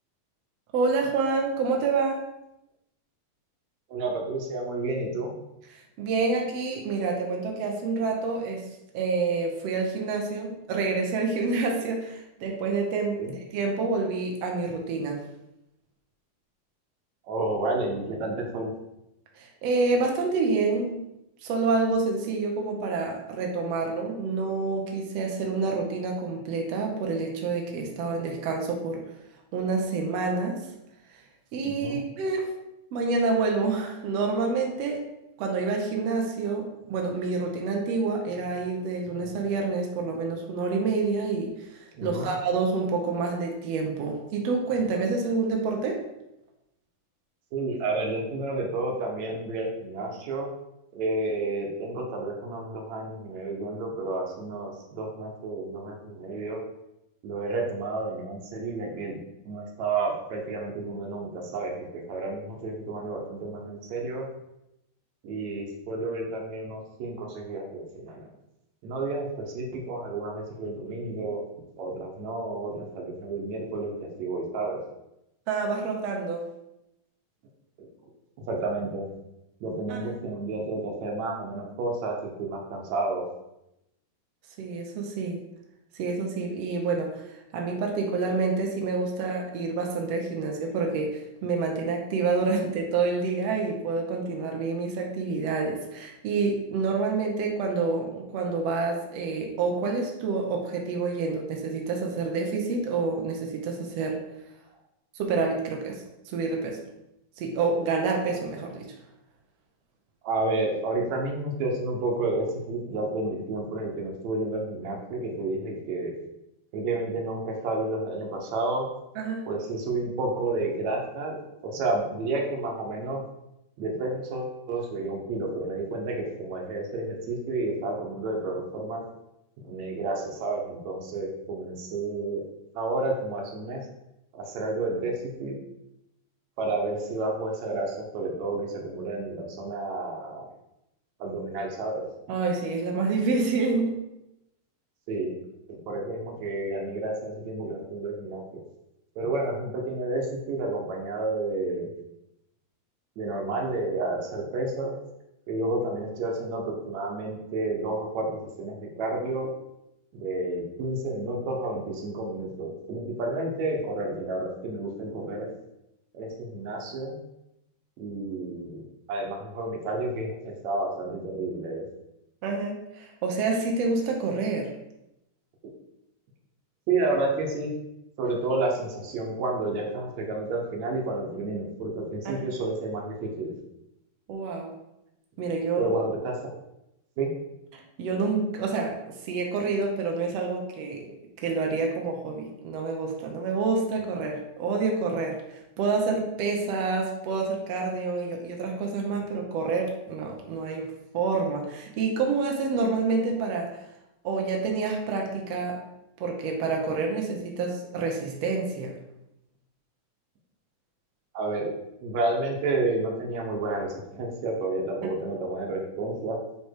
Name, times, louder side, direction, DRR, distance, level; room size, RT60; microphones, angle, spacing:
voice 1, 0.7-2.2 5.7-8.6 8.9-15.2 19.4-21.0 21.4-29.0 29.5-30.7 31.5-32.5 32.9-35.0 35.4-46.0 75.5-76.5 79.9-80.1 84.6-85.4 85.9-104.2 105.1-106.8 107.4-108.9 119.2-119.5 142.3-144.0 172.4-174.7 182.2-182.3 184.3-184.7 185.4-185.9 187.7-191.2 191.4-200.9 201.1-203.7 204.2-205.8 206.2-208.9, right 4 dB, 80° right, 1 dB, 1.4 m, -28 dB
voice 2, 3.9-5.3 13.2-13.3 17.3-18.7 31.6-32.0 41.9-42.3 47.5-50.5 50.9-56.6 57.2-59.2 59.5-64.3 65.2-68.2 68.8-71.4 71.8-74.8 77.8-77.9 78.5-79.1 79.6-83.3 110.2-116.1 116.7-118.9 119.5-121.4 121.6-123.2 123.8-129.0 129.6-132.4 132.7-133.8 134.3-135.1 135.4-135.6 136.6-140.5 141.2-142.0 145.1-145.3 145.7-148.4 149.2-151.9 153.2-154.9 155.5-159.5 160.1-165.5 166.1-167.2 168.0-168.8 169.1-171.9 176.9-177.7 178.2-183.5 185.8-186.3 187.2-187.3 211.3-211.7 212.0-216.4, right 2 dB, 60° right, 0 dB, 2.1 m, -30 dB
9.8 x 3.4 x 4.6 m, 0.87 s
omnidirectional pair, 4.3 m